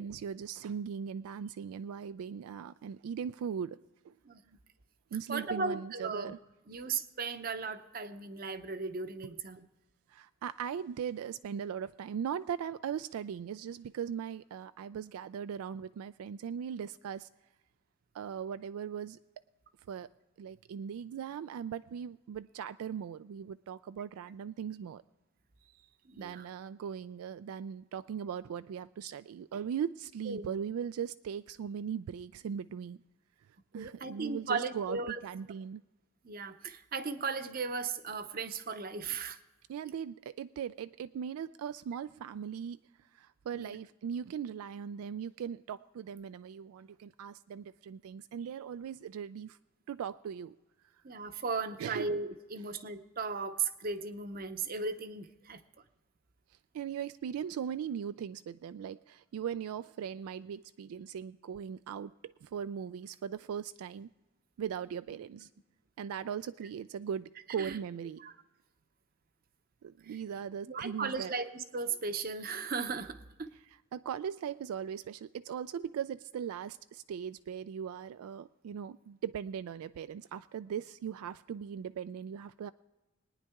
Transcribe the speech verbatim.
You're just singing and dancing and vibing uh, and eating food and What sleeping about on each uh, other. you spend a lot of time in library during exam? I, I did uh, spend a lot of time. Not that I, I was studying. It's just because my uh, I was gathered around with my friends and we'll discuss uh, whatever was for like in the exam. And but we would chatter more. We would talk about random things more Yeah. than uh, going uh, than talking about what we have to study. Or we would sleep, or we will just take so many breaks in between. I We will think just college go out gave to us, canteen. yeah, I think college gave us uh, friends for life. Yeah, they it did. It it made us a small family for Yeah, life, and you can rely on them. You can talk to them whenever you want. You can ask them different things, and they're always ready f- to talk to you. yeah, fun, fight, emotional talks, crazy moments, everything happened. And you experience so many new things with them. Like you and your friend might be experiencing going out for movies for the first time without your parents, and that also creates a good core memory. These are the Why things college that life is so special? a college life is always special. It's also because it's the last stage where you are uh, you know dependent on your parents. After this you have to be independent. You have to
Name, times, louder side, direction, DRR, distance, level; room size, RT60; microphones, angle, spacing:
voice 1, 0.0-3.8 4.0-4.2 5.1-6.4 9.2-9.4 10.1-17.3 18.1-19.2 19.9-20.1 20.4-25.0 25.7-25.8 26.2-33.0 33.7-35.8 39.7-42.8 43.1-49.6 49.9-50.6 51.8-52.2 56.7-64.1 64.6-65.5 66.0-68.3 69.8-71.3 73.9-82.7, right 8 dB, 80° right, 13 dB, 0.3 m, -39 dB
voice 2, 5.3-6.3 6.7-9.7 26.1-26.4 30.3-30.5 33.7-35.2 36.2-39.4 43.5-43.8 51.0-55.6 67.6-67.8 68.2-68.3 70.7-73.5, right 4 dB, 40° right, 10 dB, 0.7 m, -36 dB
21.5 x 9.8 x 3.5 m, 1.1 s
head